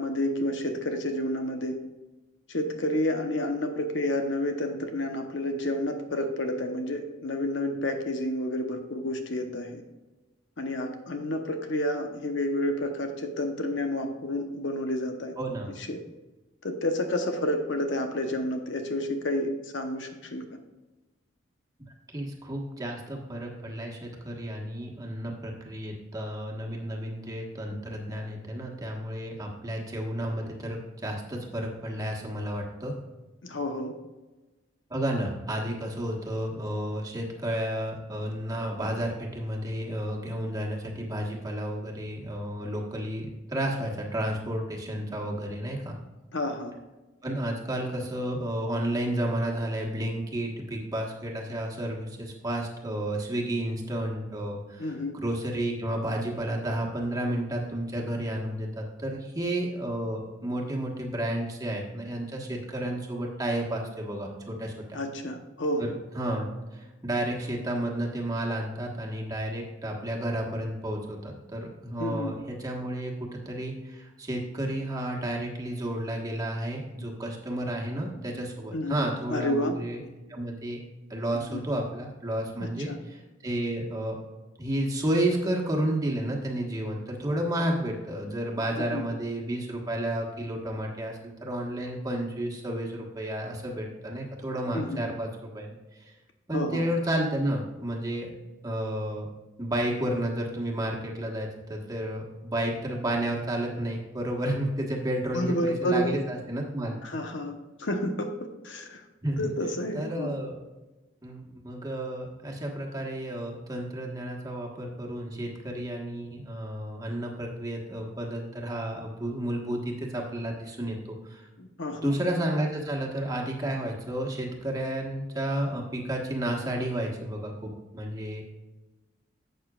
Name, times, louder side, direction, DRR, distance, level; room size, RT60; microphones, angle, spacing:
voice 1, 0.0-1.8 2.5-9.8 10.6-15.3 15.9-16.0 16.6-20.4 33.4-33.9 46.3-46.7 54.8-55.1 64.9-65.8 72.0-72.3 78.7-79.0 79.3-79.8 81.5-81.6 82.6-83.0 88.7-89.1 94.7-95.0 96.5-96.8 105.3-106.2 107.0-108.3 108.6-109.0 109.4-110.4 121.6-122.2, left 1 dB, 75° left, 5 dB, 1.0 m, -30 dB
voice 2, 15.4-15.7 22.1-32.9 34.9-45.9 47.2-64.8 65.8-80.0 80.3-80.8 81.1-84.1 84.6-95.7 96.0-96.1 96.5-98.3 98.6-99.3 99.6-107.0 109.2-109.5 109.9-110.5 111.2-121.5 122.0-128.4, right 1 dB, 20° right, -1 dB, 1.4 m, -31 dB
12.0 x 8.0 x 2.4 m, 1.1 s
head